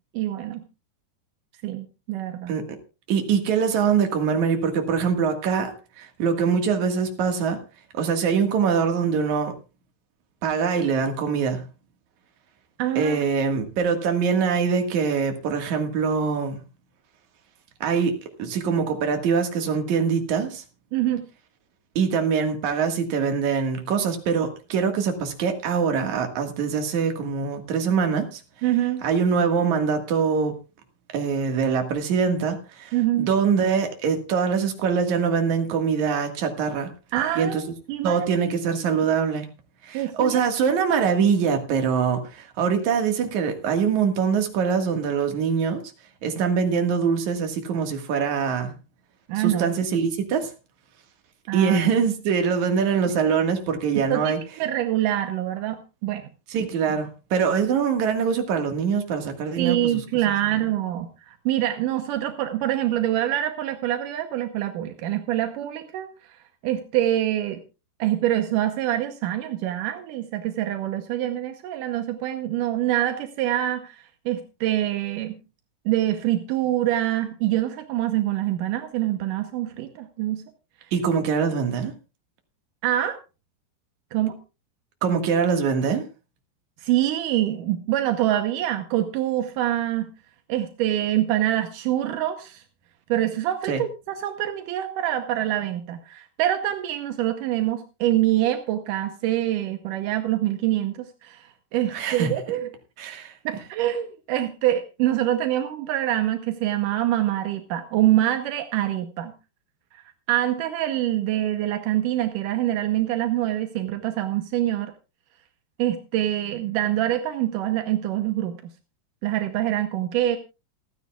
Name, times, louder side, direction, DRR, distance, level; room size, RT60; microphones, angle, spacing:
voice 1, 0.1-0.7 1.6-2.6 12.8-13.2 20.9-21.3 28.6-29.0 32.9-33.3 37.1-37.6 37.9-38.3 39.9-40.4 49.3-49.7 51.5-51.8 53.1-53.2 54.0-56.3 59.6-66.4 66.6-67.6 68.0-75.4 75.9-80.4 82.8-83.2 84.1-84.4 86.8-90.1 90.5-92.6 93.1-102.7 103.5-109.3 110.3-114.9 115.8-118.6 119.2-120.4, right 13 dB, 75° right, 7 dB, 2.0 m, -25 dB
voice 2, 3.1-7.6 7.9-9.5 10.4-11.7 13.0-16.6 17.8-20.6 22.0-28.4 29.0-30.5 31.1-36.9 37.4-37.6 38.0-39.5 39.8-45.8 46.2-48.7 49.4-50.5 51.5-54.4 56.5-60.0 60.4-60.7 80.9-81.9 85.0-86.0 93.7-93.8 101.9-102.3 103.0-103.3, right 6 dB, 55° right, 5 dB, 2.7 m, -23 dB
27.5 x 9.7 x 2.4 m, 0.30 s
omnidirectional pair, 4.7 m